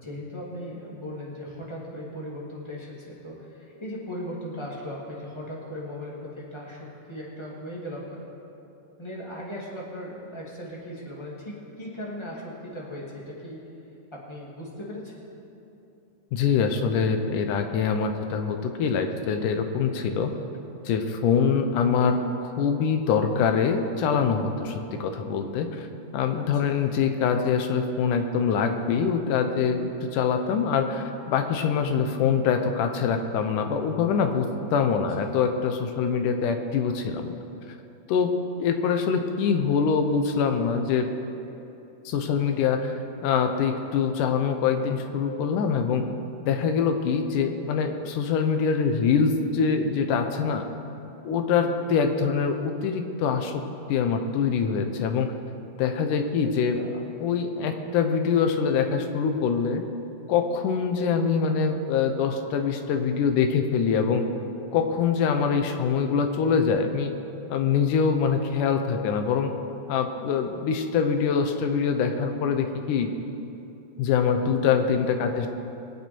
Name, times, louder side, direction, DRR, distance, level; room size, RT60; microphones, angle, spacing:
voice 1, 0.0-8.2 9.0-13.6 14.1-15.2 26.4-26.5 34.9-35.1 51.6-51.7 56.1-56.2 56.8-57.1 75.2-75.3, equal, 10° left, -5 dB, 1.9 m, -38 dB
voice 2, 16.3-20.3 20.9-25.9 26.1-37.4 38.1-38.3 38.6-41.1 42.1-43.0 43.2-46.0 46.4-50.6 51.3-53.6 53.9-55.3 55.8-56.8 57.2-59.8 60.3-64.2 64.7-67.1 67.5-69.5 69.9-73.1 74.0-75.5, left 6 dB, 75° left, 6 dB, 2.3 m, -24 dB
23.5 x 8.5 x 4.5 m, 2.9 s
omnidirectional pair, 3.8 m